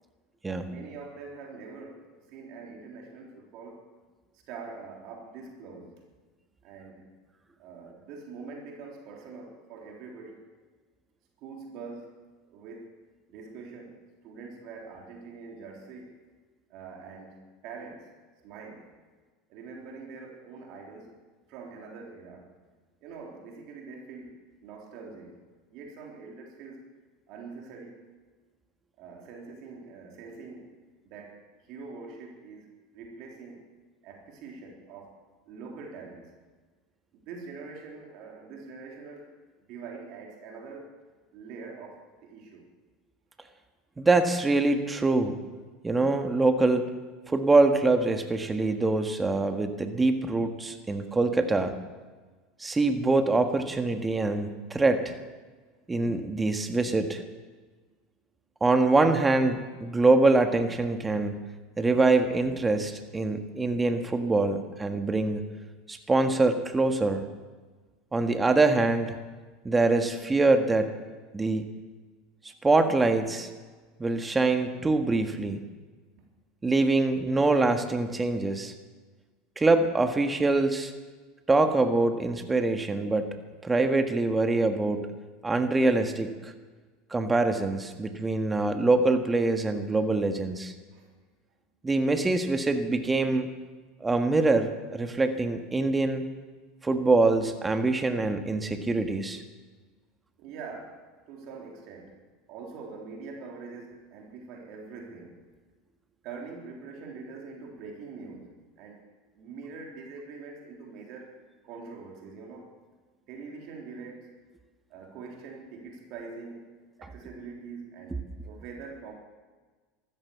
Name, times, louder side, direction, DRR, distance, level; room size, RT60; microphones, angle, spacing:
voice 1, 0.4-3.8 4.3-5.9 6.6-7.1 7.6-10.5 11.4-12.1 12.4-12.9 13.3-14.0 14.2-16.1 16.7-18.1 18.4-18.9 19.5-21.1 21.5-22.5 23.0-25.4 25.7-26.8 27.3-28.0 29.0-30.7 31.0-33.6 34.0-35.2 35.5-36.3 37.1-39.3 39.7-40.9 41.3-42.7 90.9-91.1 100.4-101.0 101.3-102.2 102.5-105.4 106.2-109.1 109.3-111.4 111.6-112.8 113.3-114.3 114.9-116.7 117.0-119.1, right 4 dB, 60° right, 0 dB, 3.6 m, -44 dB
voice 2, 44.0-45.4 45.8-46.9 47.3-51.7 52.6-55.1 55.9-57.2 58.6-61.3 61.8-65.5 65.9-67.2 68.1-69.2 69.6-70.9 71.3-71.7 72.6-73.5 74.0-75.6 76.6-78.7 79.6-80.9 81.5-83.4 83.6-85.1 85.4-86.5 87.1-90.7 91.8-93.5 94.0-96.2 96.8-99.4, right 3 dB, 15° right, 7 dB, 1.6 m, -24 dB
14.0 x 13.5 x 6.9 m, 1.4 s
hypercardioid pair, 90°, 0 cm